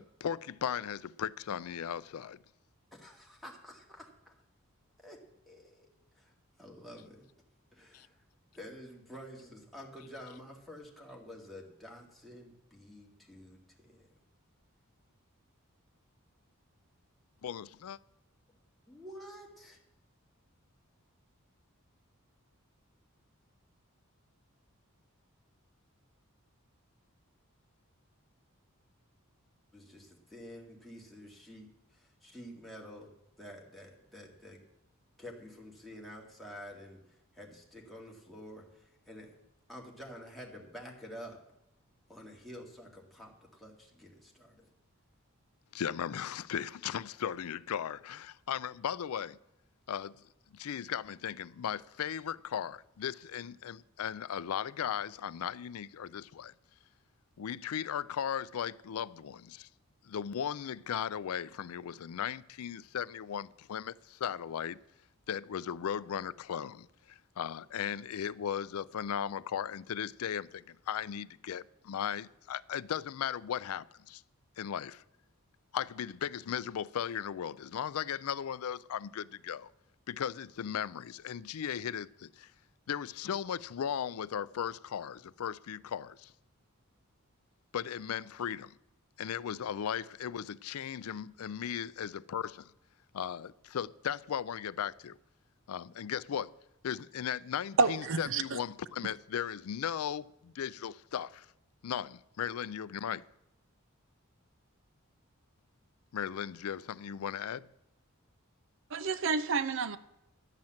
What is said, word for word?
porcupine has the pricks on the outside. I love it. That is priceless. Uncle John, my first car was a Datsun B two ten. Well, it's not. What? It was just a thin piece of sheet sheet metal that that that that kept you from seeing outside and had to stick on the floor. And it, Uncle John, I had to back it up on a hill so I could pop the clutch to get it started. Yeah, I remember jump starting your car. I remember, by the way, uh, gee, it's got me thinking. My favorite car, this and, and and a lot of guys, I'm not unique, are this way. We treat our cars like loved ones. The one that got away from me was a nineteen seventy-one Plymouth Satellite that was a Roadrunner clone. Uh, and it was a phenomenal car. And to this day, I'm thinking, I need to get my, it doesn't matter what happens in life. I could be the biggest miserable failure in the world. As long as I get another one of those, I'm good to go. Because it's the memories. And G A hit it. There was so much wrong with our first cars, the first few cars. But it meant freedom. And it was a life, it was a change in, in me as a person. Uh, so that's what I want to get back to. Um, and guess what? There's in that nineteen seventy-one Plymouth, there is no digital stuff. None. Mary Lynn, you open your mic. Mary Lynn, do you have something you want to add? I was just going to chime in on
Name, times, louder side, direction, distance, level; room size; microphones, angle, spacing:
voice 1, 0.0-2.4 7.9-8.1 17.4-18.0 45.7-49.4 49.9-50.2 50.5-56.5 57.4-59.7 60.0-64.8 65.3-74.2 74.6-75.0 75.7-79.7 80.1-82.5 82.9-86.3 87.7-88.8 89.2-92.7 93.1-95.2 95.7-96.5 96.8-101.5 101.8-103.2 106.1-107.7, left 8 dB, 85° left, 0.4 m, -37 dB
voice 2, 2.9-4.3 5.0-5.2 5.4-5.9 6.1-6.3 6.6-7.3 7.7-8.2 8.5-14.2 18.9-19.8 29.7-34.6 35.2-39.3 39.7-41.4 42.1-44.7, equal, ahead, 2.0 m, -49 dB
voice 3, 97.8-98.6 99.0-99.1 108.9-110.0, right 4 dB, 60° right, 0.6 m, -29 dB
11.5 x 7.3 x 7.6 m
head